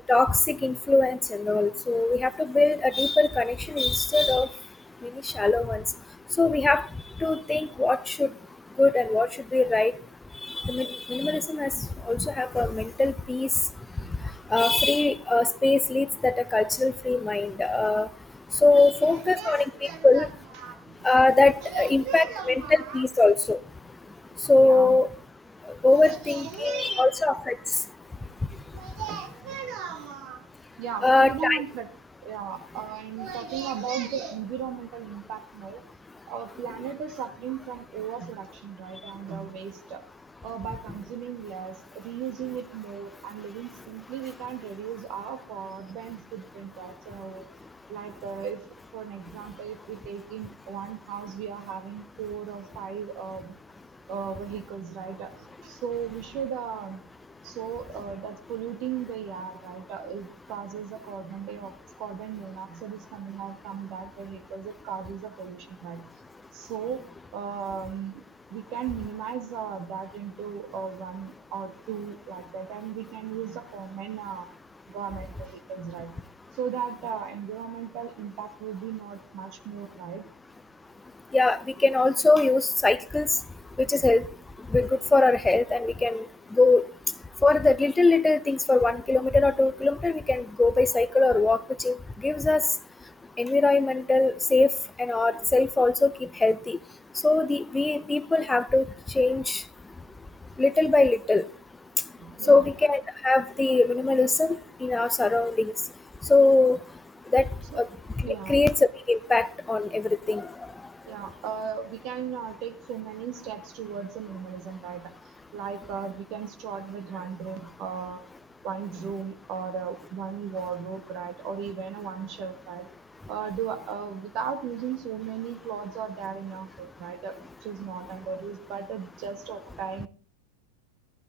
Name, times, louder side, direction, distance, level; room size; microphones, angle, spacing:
voice 1, 0.1-4.5 5.2-5.8 6.4-6.9 7.2-8.3 8.8-9.9 10.5-11.7 12.1-13.5 14.5-18.1 18.6-19.7 20.0-20.3 21.0-23.6 24.5-25.1 25.8-27.5 31.0-31.6 81.3-83.3 83.8-84.3 84.7-86.3 86.5-86.8 87.4-92.0 92.2-92.6 93.4-94.7 95.0-96.1 96.4-96.8 97.2-98.9 99.1-99.6 100.6-101.4 102.5-105.7 106.3-106.8 107.3-107.5 107.8-107.9 108.2-108.7 109.1-110.5, left 3 dB, 10° left, 0.6 m, -22 dB
voice 2, 18.7-20.3 20.5-21.0 21.6-23.1 24.6-25.0 25.9-27.4 28.7-30.5 30.8-31.9 32.2-35.8 36.3-40.0 40.4-47.5 47.9-48.7 48.9-53.5 54.1-57.0 57.4-66.0 66.5-67.0 67.3-68.2 68.5-74.5 74.9-76.1 76.5-80.2 102.2-102.7 107.7-107.8 108.3-108.6 111.1-118.3 118.6-122.9 123.3-127.4 127.6-130.1, right 7 dB, 40° right, 2.1 m, -36 dB
15.0 x 14.0 x 3.9 m
figure-of-eight pair, 90°, 0 cm